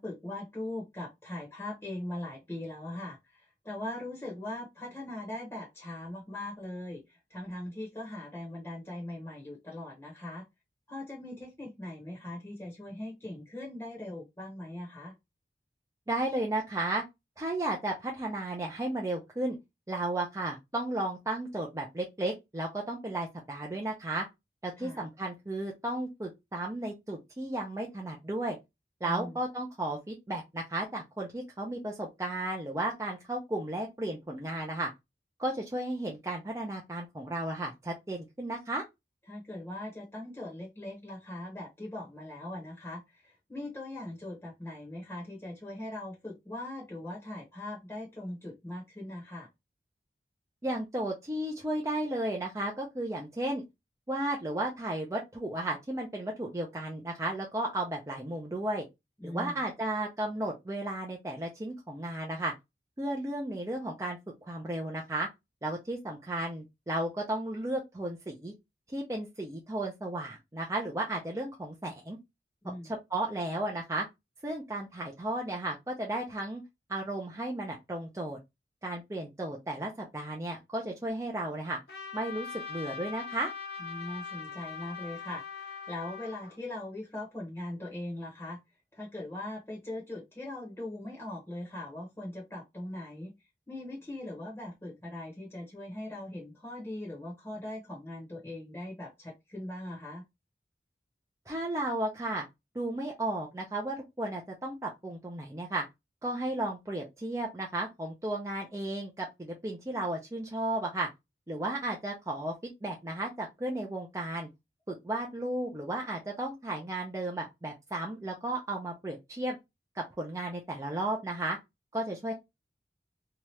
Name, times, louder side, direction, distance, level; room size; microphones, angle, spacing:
voice 1, 0.0-10.4 10.9-15.1 24.8-25.0 29.0-29.4 39.3-49.5 59.2-59.6 72.6-72.9 83.8-88.6 88.9-93.3 93.7-100.2, left 1 dB, 15° left, 0.9 m, -40 dB
voice 2, 16.1-17.0 17.4-19.6 19.9-24.2 24.6-28.6 29.0-34.9 35.4-38.8 50.6-53.6 54.1-58.9 59.2-62.5 63.0-65.3 65.6-68.5 68.9-72.2 72.8-74.0 74.4-76.6 76.9-78.4 78.8-81.8 82.1-83.5 101.5-102.4 102.7-105.8 106.2-111.1 111.5-114.5 114.9-119.6 119.9-121.6 121.9-122.3, right 1 dB, 15° right, 0.5 m, -34 dB
Trumpet, 81.9-86.6, left 5 dB, 60° left, 0.9 m, -41 dB
2.8 x 2.4 x 3.1 m
head